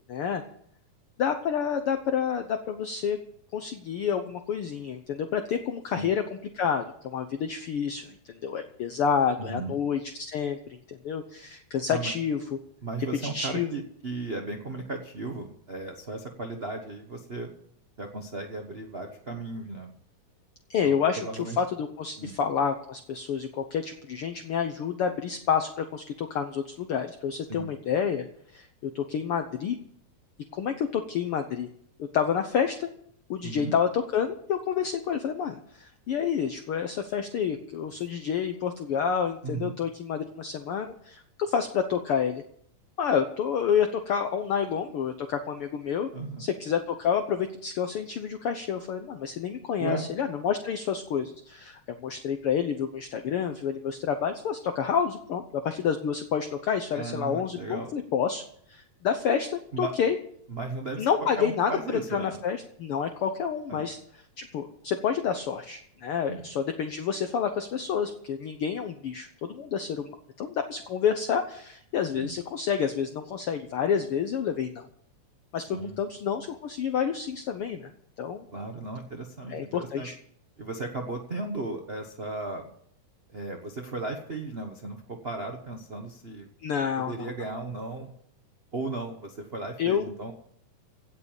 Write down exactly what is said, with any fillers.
né, dá pra dá pra dá pra você conseguir alguma coisinha, entendeu. Pra ter como carreira é complicado, que é uma vida difícil, entendeu. É pesado, é à Uhum. noite sempre, entendeu. Ah, ma Cansativo, mas você é um cara que repetitivo. que é bem comunicativo, eh, só essa qualidade aí você já consegue abrir vários caminhos, né. É, eu Então acho que o provavelmente fato de eu conseguir hum. falar com as pessoas e qualquer tipo de gente me ajuda a abrir espaço pra conseguir tocar nos outros lugares. Pra você ter uma Sim. ideia, eu toquei em Madrid, e como é que eu toquei em Madrid? Eu estava na festa, o DJ Uhum. estava tocando e eu conversei com ele, falei: "Mano, e aí, tipo, essa festa aí, que eu sou DJ em Portugal, entendeu, Uhum. tô aqui em Madrid uma semana, o que eu faço pra tocar?" Ele: "Ah, eu tô eu ia tocar All Night Long, eu ia tocar com um amigo meu, se Aham. você quiser tocar eu aproveito e descanso e a gente divide o cachê." Eu falei: "Mano, mas você nem me conhece." Ué. Ele: "Ah, me mostra aí suas coisas." Aí eu mostrei pra ele, viu meu Instagram, viu ali meus trabalhos, falou: "Você toca house? Pronto, a partir das duas você pode tocar?" Isso era, sei lá, Ah, onze e pouco, eu legal. falei: "Posso." Da festa, Ma toquei, mas não deve ser não qualquer paguei um que nada faz por isso, entrar na né. festa, não é qualquer um, É. mas, tipo, você pode dar sorte, né, só depende de você falar com as pessoas, porque ninguém é um bicho, todo mundo é ser humano. Então dá pra se conversar e às vezes você consegue, às vezes não consegue. Várias vezes eu levei não, mas foi com Sim. tantos nãos que eu consegui vários sims também, né, então Claro, não, é interessante, interessante. importante. E você acabou tendo essa eh, você foi lá e fez, né, você não ficou parado pensando se Não, poderia não, não. ganhar um não ou não, você foi lá e fez, Eu então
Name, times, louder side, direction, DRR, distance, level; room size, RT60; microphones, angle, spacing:
voice 1, 0.1-0.4 1.2-3.2 3.5-6.2 6.5-12.4 13.2-13.7 20.7-21.2 21.6-28.3 28.5-29.8 30.5-31.7 32.1-32.9 33.3-42.4 43.0-46.1 46.4-58.4 58.7-60.2 61.0-64.0 64.4-70.1 70.4-74.9 75.5-77.9 78.2-78.4 79.5-80.2 86.6-87.3 89.8-90.1, left 7 dB, 65° left, 7 dB, 1.5 m, -29 dB
voice 2, 9.4-9.8 11.9-12.1 12.8-17.5 18.0-19.9 20.8-21.6 22.2-22.4 27.5-27.7 33.4-33.7 39.4-39.7 46.1-46.5 49.8-50.1 56.9-57.9 59.7-59.9 60.5-61.1 61.4-62.4 63.7-63.9 66.3-66.5 72.1-72.3 75.7-76.0 78.5-80.1 80.6-82.7 83.3-86.5 87.0-88.1 88.7-90.3, right 3 dB, 65° right, 3 dB, 0.6 m, -35 dB
17.0 x 6.8 x 9.0 m, 0.66 s
omnidirectional pair, 3.5 m